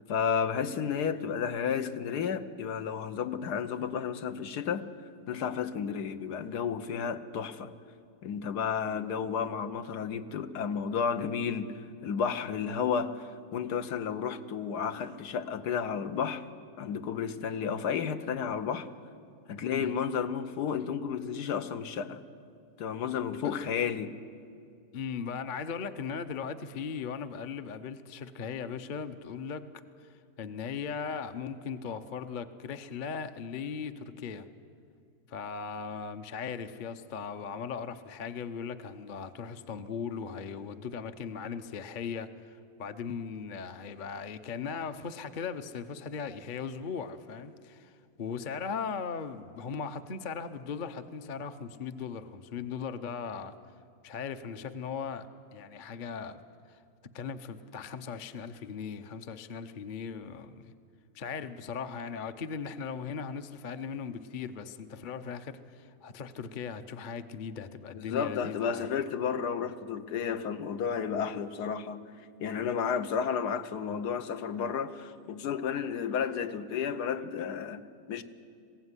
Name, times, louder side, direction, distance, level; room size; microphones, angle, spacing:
voice 1, 0.1-4.8 5.3-7.7 8.2-16.4 16.8-18.9 19.5-22.2 22.8-24.2 67.9-72.0 72.4-78.2, left 7 dB, 90° left, 1.5 m, -32 dB
voice 2, 19.6-19.9 23.4-23.5 24.9-29.7 30.0-34.5 35.3-53.5 54.0-56.4 56.7-56.8 57.1-60.7 61.1-68.9, left 6 dB, 45° left, 0.7 m, -38 dB
21.0 x 16.0 x 9.7 m
omnidirectional pair, 1.7 m